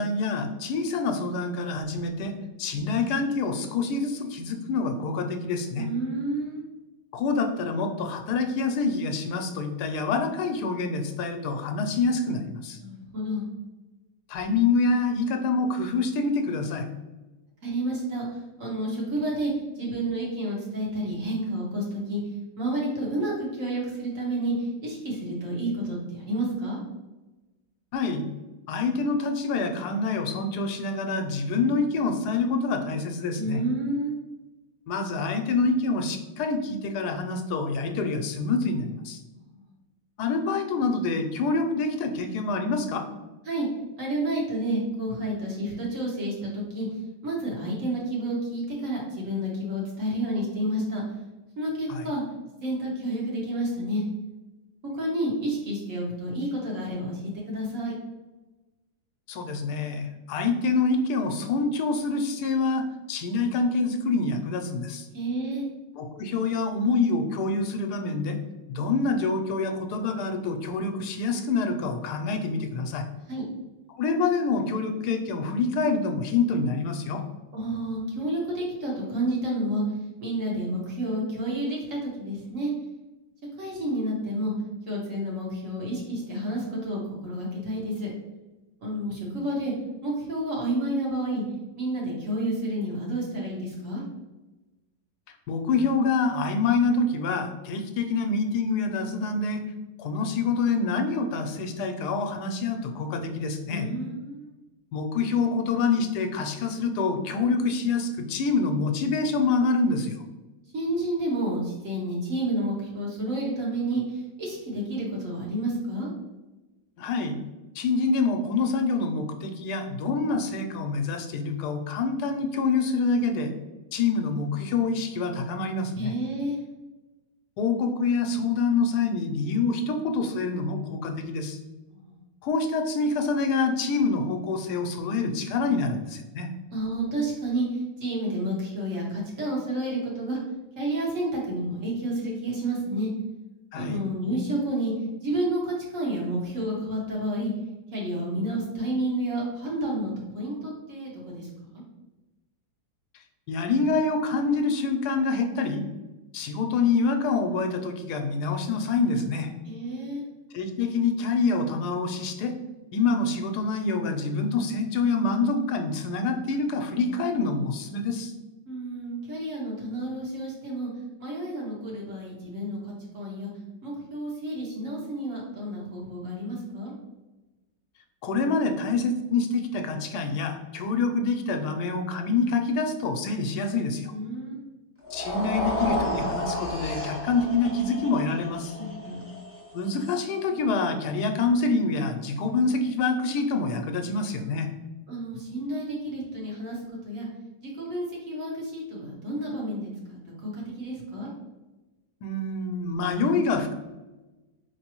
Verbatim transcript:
や小さな相談から始めて、信頼関係を少しずつ築くのが効果的ですうーね。ん。こうだったらもっと働きやすい気がしますといった柔らかい表現で伝えると話しやすくなります。なるほど。わタイミングや言い方も工夫してみてください。かりました。あの、職場で自分の意見を伝えたり変化を起こすとき、周りとうまく協力するために意識するといいことってありますか？はい。相手の立場や考えを尊重しながら自分の意見を伝えることが大切でうーすね。ん。まず相手の意見をしっかり聞いてから話すとやりとりがスムーズになります。アルバイトなどで協力できた経験もありますか？はい。アルバイトで後輩とシフト調整したとき、まず相手の希望を聞いてから自分の希望を伝えるようにしていました。その結はい。果、自然と協力できましたね。他に意識しておくといいことがあれば教えてください。そうですね。相手の意見を尊重する姿勢は信頼関係づくりに役立つんです。へえ。目標や思いを共有する場面で、どんな状況や言葉があると協力しやすくなるかを考えてみてください。はい。これまでの協力経験を振り返るのもヒントになりますよ。ああ、協力できたと感じたのは、みんなで目標を共有できた時ですね。社会人になっても共通の目標を意識して話すことを心がけたいです。あの、職場で目標が曖昧な場合、みんなで共有するにはどうしたらいいですか？目標が曖昧な時は、定期的なミーティングや雑談で、この仕事で何を達成したいかを話し合うと効果的ですうーね。ん。目標を言葉にして可視化すると協力しやすく、チームのモチベーションも上がるんですよ。新人でも自然にチームの目標を揃えるために意識できることはありますか？はい。新人でもこの作業の目的やどんな成果を目指しているかを簡単に共有するだけで、チームの目標意識は高まりますへね。え。報告や相談の際に理由を一言添えるのも効果的です。こうした積み重ねがチームの方向性を揃える力になるんですよね。ああ、確かにチームで目標や価値観を揃えることがキャリア選択にも影響する気がしますね。あはい。の、入社後に自分の価値観や目標が変わった場合、キャリアを見直すタイミングや判断のポイントってどこですか？やりがいを感じる瞬間が減ったり、仕事に違和感を覚えた時が見直しのサインですね。へえ。定期的にキャリアを棚卸しして、今の仕事内容が自分の成長や満足感につながっているか振り返るのもおすすめです。うーん、キャリアの棚卸しをしても迷いが残る場合、自分の価値観や目標を整理し直すにはどんな方法がありますか？これまで大切にしてきた価値観や協力できた場面を紙に書き出すと整理しやすいですよ。うーん。信頼できる人に話すことで客観的な気づきも得られます。難しい時はキャリアカウンセリングや自己分析ワークシートも役立ちますよね。あの、信頼できる人に話すことや自己分析ワークシートはどんな場面で使うと効果的ですか？うーん、迷いが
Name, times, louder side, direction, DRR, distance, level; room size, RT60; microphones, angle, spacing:
voice 1, 0.0-5.9 7.1-12.8 14.3-16.9 27.9-28.3 28.7-33.6 34.9-39.2 40.2-43.1 51.9-52.0 59.3-65.1 65.9-68.4 68.7-73.1 74.0-77.2 95.5-99.6 100.0-103.9 104.9-110.2 117.0-117.4 117.7-123.5 123.9-126.1 127.6-131.6 132.4-136.5 143.7-144.0 153.5-155.9 156.3-159.5 160.5-162.5 162.9-168.3 178.2-184.1 185.1-188.7 189.7-194.7 202.2-203.7, left 4 dB, 85° left, 6 dB, 1.2 m, -26 dB
voice 2, 5.7-6.6 12.8-13.4 17.6-22.2 22.6-26.8 33.4-34.1 39.3-39.7 43.4-43.7 44.0-46.9 47.2-51.0 51.6-52.2 52.5-54.0 54.9-57.9 65.1-65.6 73.3-73.4 77.5-79.8 80.2-82.7 83.6-84.5 84.9-88.1 88.8-89.7 90.0-91.4 91.7-94.0 103.7-104.5 110.7-116.1 126.0-126.6 131.9-132.2 136.7-140.4 140.8-143.1 143.7-144.9 145.2-147.5 147.9-151.8 159.6-160.3 168.7-170.9 171.2-173.5 173.8-176.9 184.1-184.6 188.8-189.2 195.1-197.3 197.6-201.3, right 1 dB, 55° right, -3 dB, 1.4 m, -30 dB
sound 1, 185.0-191.3, left 1 dB, 10° right, 0.6 m, -32 dB
4.6 x 3.2 x 2.9 m, 1.1 s
omnidirectional pair, 1.7 m